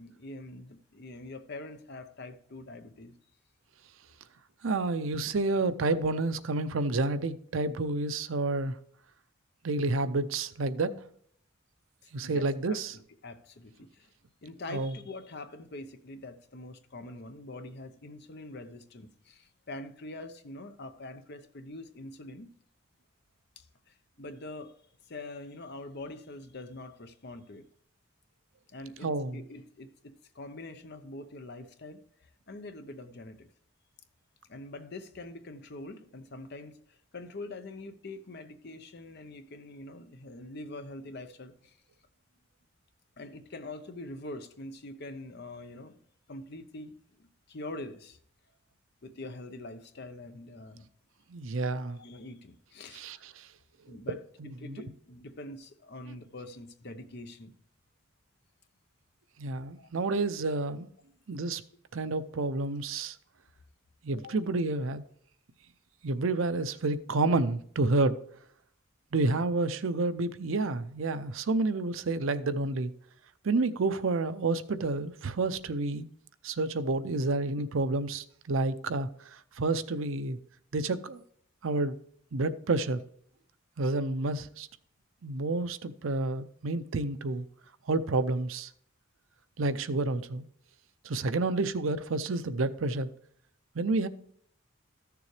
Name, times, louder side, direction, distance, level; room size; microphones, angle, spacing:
voice 1, 0.0-3.1 12.0-12.8 13.2-14.1 14.4-22.5 23.6-24.8 25.1-27.7 28.7-32.0 32.5-33.5 34.5-41.8 43.2-45.9 46.3-48.2 49.0-50.9 51.9-53.1 53.9-57.5 59.8-59.9 64.1-64.4, left 2 dB, 55° left, 0.8 m, -44 dB
voice 2, 4.6-8.8 9.6-11.0 12.1-13.0 14.7-14.9 29.0-29.4 51.3-52.0 52.9-53.5 53.9-54.8 59.4-60.9 61.3-61.6 61.9-63.2 64.0-65.0 66.0-68.2 69.1-72.9 73.4-76.1 76.4-80.4 80.7-81.2 81.6-82.0 82.3-83.0 83.8-84.7 85.2-87.5 87.9-88.7 89.6-90.4 91.0-93.1 93.8-94.1, right 3 dB, 75° right, 0.6 m, -29 dB
14.0 x 6.8 x 3.2 m
head